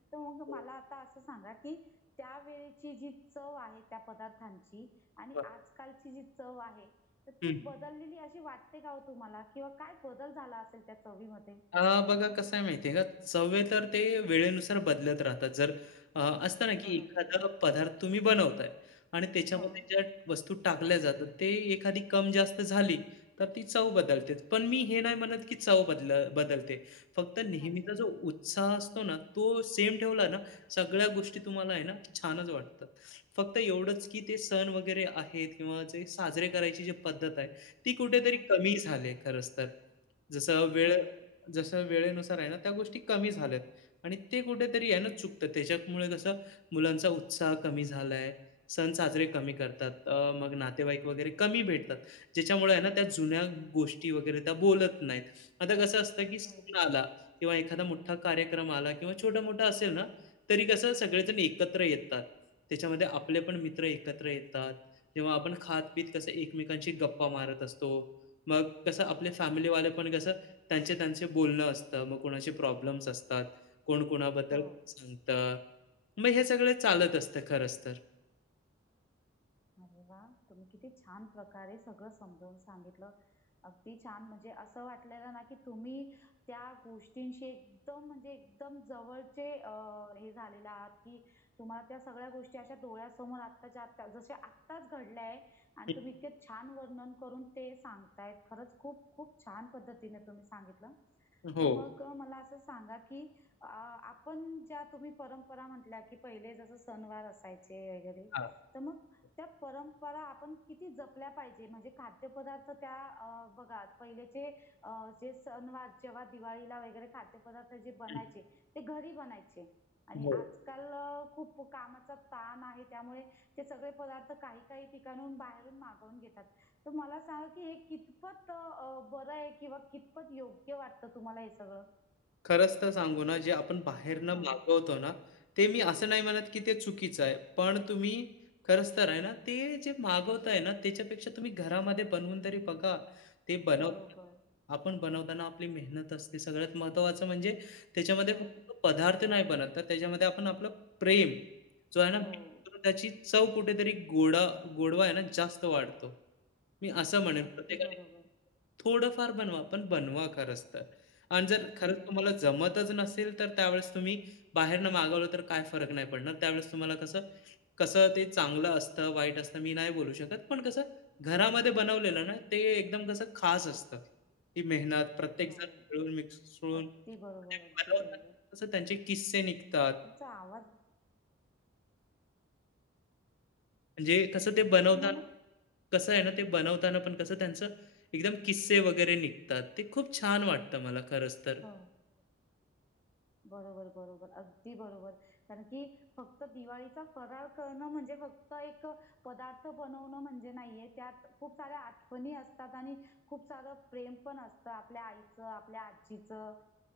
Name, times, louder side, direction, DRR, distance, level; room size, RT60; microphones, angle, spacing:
voice 1, 0.1-1.8 2.2-4.9 5.2-6.9 7.3-11.6 16.7-17.3 19.5-19.9 27.6-27.9 38.3-38.4 40.8-41.2 56.4-56.8 74.5-74.8 79.8-83.1 83.6-101.0 101.6-108.3 108.7-109.0 109.4-118.5 118.7-119.7 120.1-131.9 134.2-134.5 143.8-144.4 148.3-148.5 152.1-152.6 157.4-158.3 161.8-162.0 175.4-175.8 176.7-178.3 180.0-180.7 184.9-185.2 191.6-191.9 193.4-206.6, left 1 dB, 15° left, 7 dB, 0.4 m, -48 dB
voice 2, 11.7-15.8 16.1-18.7 19.1-23.0 23.4-32.6 33.0-39.7 40.3-41.1 41.5-43.6 44.0-48.3 48.7-57.1 57.4-60.1 60.5-62.2 62.7-64.8 65.2-68.1 68.5-70.4 70.7-73.5 73.9-74.6 75.0-75.6 76.2-78.0 101.4-101.8 108.3-108.5 118.1-118.2 120.1-120.4 132.4-135.2 135.6-138.3 138.7-143.0 143.5-143.9 144.7-148.5 148.8-150.7 151.0-151.4 151.9-152.3 152.8-156.1 156.8-157.9 158.8-160.9 161.3-164.2 164.5-170.9 171.2-174.0 174.6-176.3 176.6-176.9 177.9-178.2 178.5-180.0 184.0-185.2 185.9-187.7 188.1-191.6, left 5 dB, 70° left, 13 dB, 0.4 m, -31 dB
14.0 x 6.4 x 2.9 m, 0.95 s
head